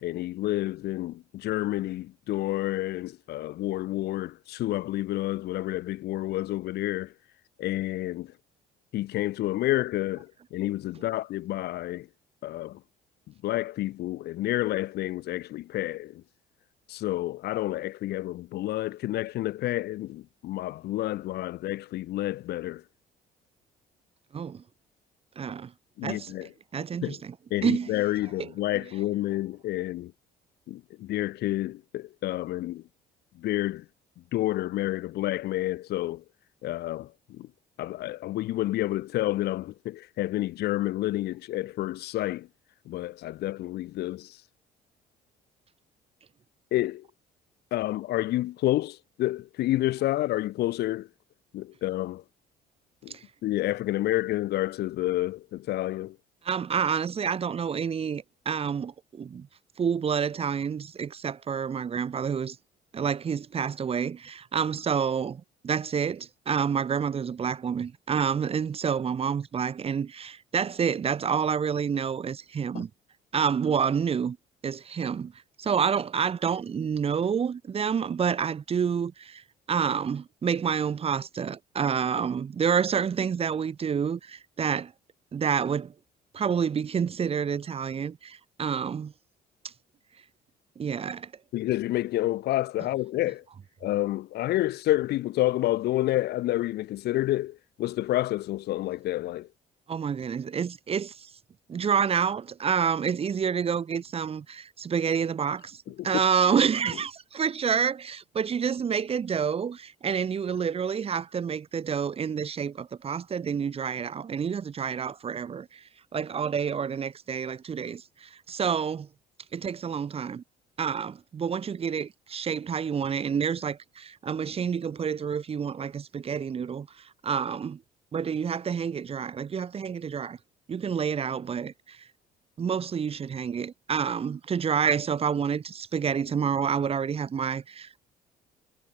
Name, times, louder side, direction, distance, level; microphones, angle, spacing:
voice 1, 0.0-7.1 7.6-8.3 8.9-12.1 12.4-12.8 13.4-16.2 16.9-22.8 26.0-26.5 27.0-27.2 27.5-30.1 30.7-32.8 33.4-33.9 34.3-36.2 36.6-37.5 37.8-42.5 42.9-44.4 46.7-47.1 47.7-51.1 51.5-52.2 53.0-53.1 53.4-56.2 72.7-72.8 91.5-93.4 93.8-99.5 105.9-106.2, left 15 dB, 75° left, 1.7 m, -29 dB
voice 2, 24.3-24.6 25.4-25.7 26.0-26.3 26.7-27.3 27.6-27.9 28.4-28.5 53.1-53.2 56.4-59.5 59.8-62.6 62.9-72.9 73.3-74.4 74.6-75.3 75.6-79.4 79.7-84.9 85.3-85.9 86.3-89.1 90.8-91.3 99.9-101.3 101.7-115.8 116.1-119.1 119.5-120.4 120.8-127.8 128.1-130.4 130.7-132.1 132.6-138.0, right 7 dB, 35° right, 1.2 m, -28 dB
cardioid pair, 110°, 17 cm